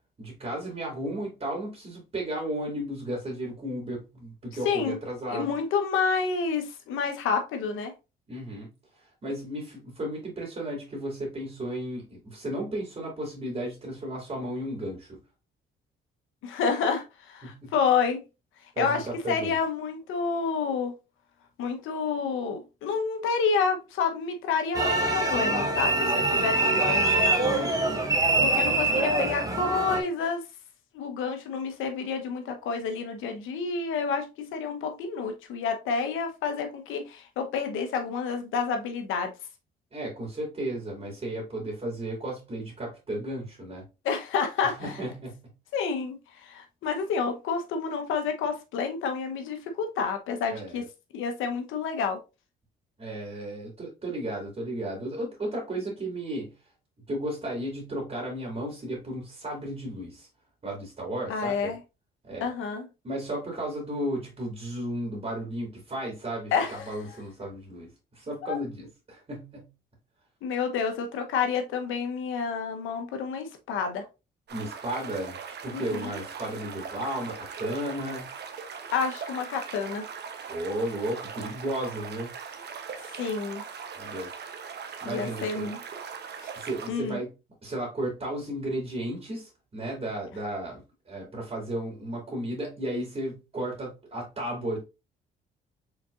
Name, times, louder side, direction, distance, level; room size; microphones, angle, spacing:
voice 1, 0.2-5.5 8.3-8.7 9.2-15.2 17.4-17.7 18.8-19.6 39.9-43.8 44.8-45.4 50.5-50.8 53.0-56.5 57.1-60.3 60.6-61.7 62.2-62.5 63.0-69.7 74.5-78.3 80.5-82.3 84.0-84.3 85.0-85.7 86.6-87.3 87.6-94.8, right 1 dB, 35° right, 2.6 m, -34 dB
voice 2, 4.6-5.0 5.3-7.9 16.4-18.2 18.8-20.9 21.6-27.7 28.4-30.4 30.9-39.3 44.0-45.0 45.7-50.8 51.1-52.2 61.3-61.8 62.4-62.9 66.5-66.9 68.4-68.6 70.4-74.0 75.7-76.2 78.9-80.1 83.0-83.6 85.0-85.8 86.4-86.5 86.9-87.2, left 5 dB, 85° left, 1.1 m, -29 dB
sound 1, 24.7-30.0, right 2 dB, 20° right, 1.5 m, -24 dB
sound 2, 74.5-86.9, right 6 dB, 55° right, 0.9 m, -40 dB
5.1 x 4.0 x 2.5 m
cardioid pair, 90°, 20 cm